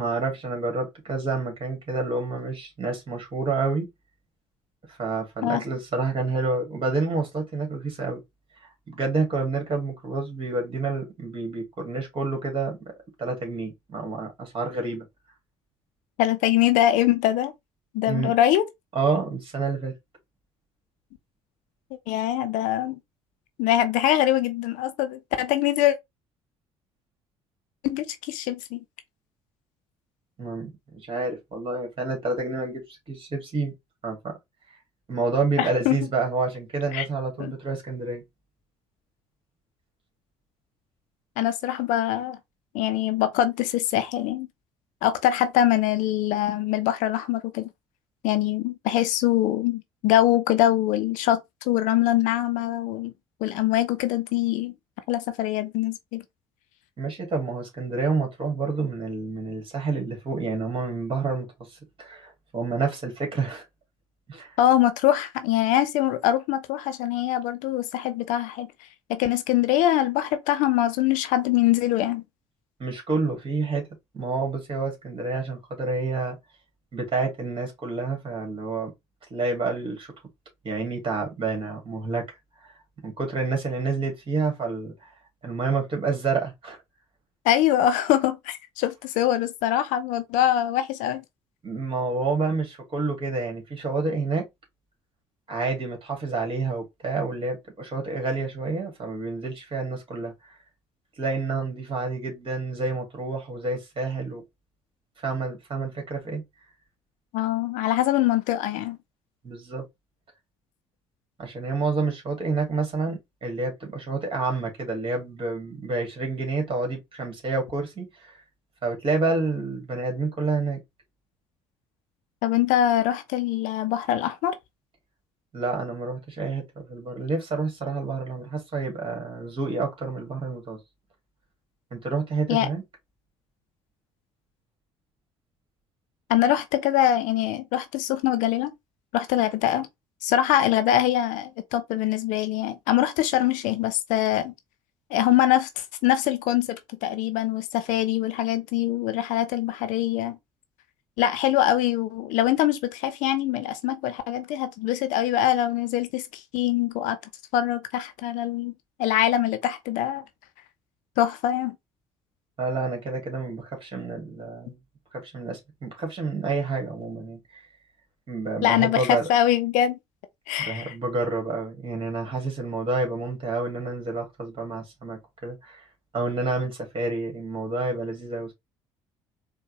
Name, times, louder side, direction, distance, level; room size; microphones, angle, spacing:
voice 1, 0.0-3.9 4.9-8.2 8.6-12.8 13.2-15.1 18.1-18.3 18.9-19.9 30.4-33.7 34.0-34.3 35.1-38.2 57.0-63.6 64.3-64.6 72.8-73.9 74.1-76.4 76.9-78.9 79.3-80.1 80.6-82.3 82.6-82.7 83.0-85.1 85.4-86.8 91.6-94.5 95.5-100.6 101.2-104.4 105.2-106.4 109.4-109.8 111.4-118.4 118.8-120.8 125.5-130.8 131.9-132.8 162.6-164.8 165.1-167.6 168.3-169.2 170.6-175.9 176.1-178.5, right 3 dB, 35° right, 1.9 m, -29 dB
voice 2, 16.2-17.5 17.9-18.6 22.1-23.0 23.6-25.9 27.8-28.8 35.6-36.0 36.9-37.1 37.4-37.5 41.4-42.4 42.7-44.5 45.0-47.7 48.2-51.4 51.7-53.1 53.4-54.7 55.1-56.2 64.6-68.7 69.1-72.2 87.4-91.2 107.3-109.0 122.4-124.6 132.5-132.7 136.3-138.7 139.1-139.9 140.2-144.5 145.1-150.4 151.2-157.2 157.5-158.7 159.0-160.2 161.2-161.7 168.6-170.0 170.5-170.9, left 12 dB, 60° left, 0.5 m, -23 dB
4.4 x 2.3 x 2.8 m
figure-of-eight pair, 55°, 15 cm